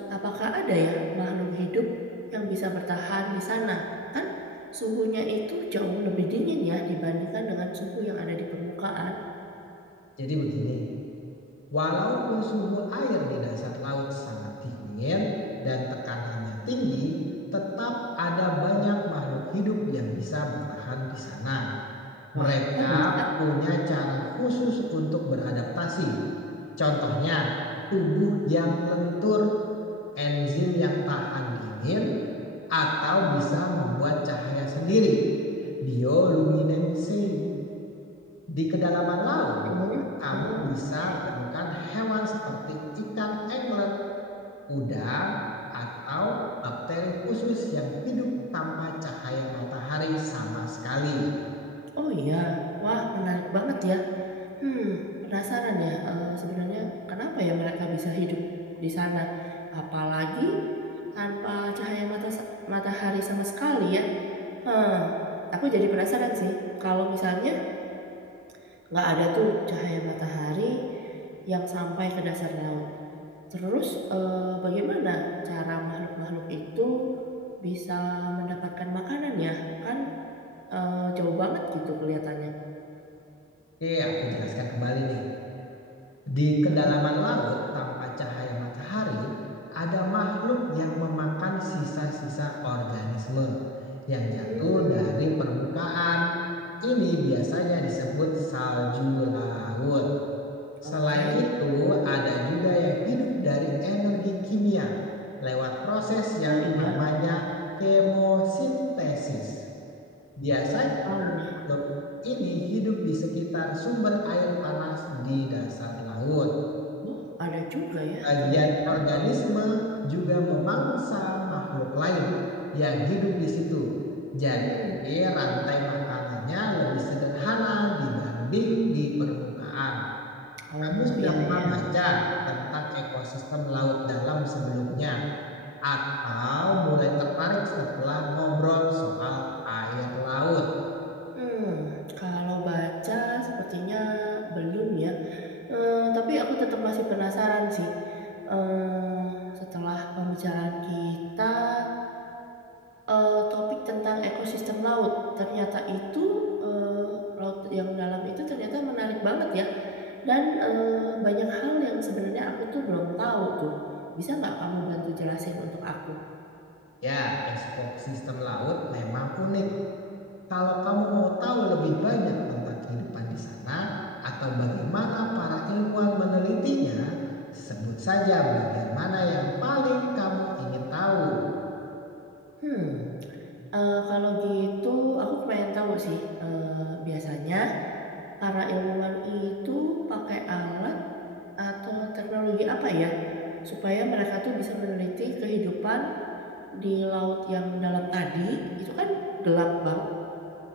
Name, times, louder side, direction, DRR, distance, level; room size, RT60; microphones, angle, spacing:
voice 1, 0.1-2.0 2.3-3.9 4.1-4.4 4.7-9.2 22.3-23.3 39.7-40.0 40.3-40.7 41.0-41.2 52.0-54.3 54.6-58.4 58.8-60.7 61.1-64.1 64.6-65.2 65.5-67.6 68.9-71.0 71.5-72.9 73.5-77.2 77.6-80.1 80.7-82.5 86.6-86.9 94.4-95.1 100.8-101.5 106.5-107.0 110.7-111.6 117.0-118.9 124.5-125.0 130.7-131.7 141.3-152.0 153.1-163.7 164.1-166.2 182.6-183.1 183.7-188.1 188.4-191.0 191.6-196.1 196.7-200.0, right 1 dB, 60° right, 3 dB, 1.0 m, -28 dB
voice 2, 10.2-10.8 11.7-15.3 15.6-17.2 17.5-21.7 22.3-26.2 26.8-27.5 27.9-29.5 30.2-32.2 32.7-35.2 35.8-37.5 38.5-39.7 40.2-43.9 44.7-45.4 45.7-51.3 83.8-85.2 86.3-89.3 89.7-93.6 94.1-96.3 96.8-100.1 100.8-104.9 105.4-107.5 107.8-109.6 110.4-110.9 111.2-111.3 111.6-111.8 112.2-116.5 118.2-122.3 122.7-123.9 124.3-124.6 125.0-130.0 130.8-135.2 135.8-140.7 167.0-169.7 170.5-173.9 174.2-177.2 177.5-181.5, left 1 dB, 80° left, 0 dB, 1.2 m, -27 dB
18.5 x 8.4 x 3.1 m, 2.9 s
head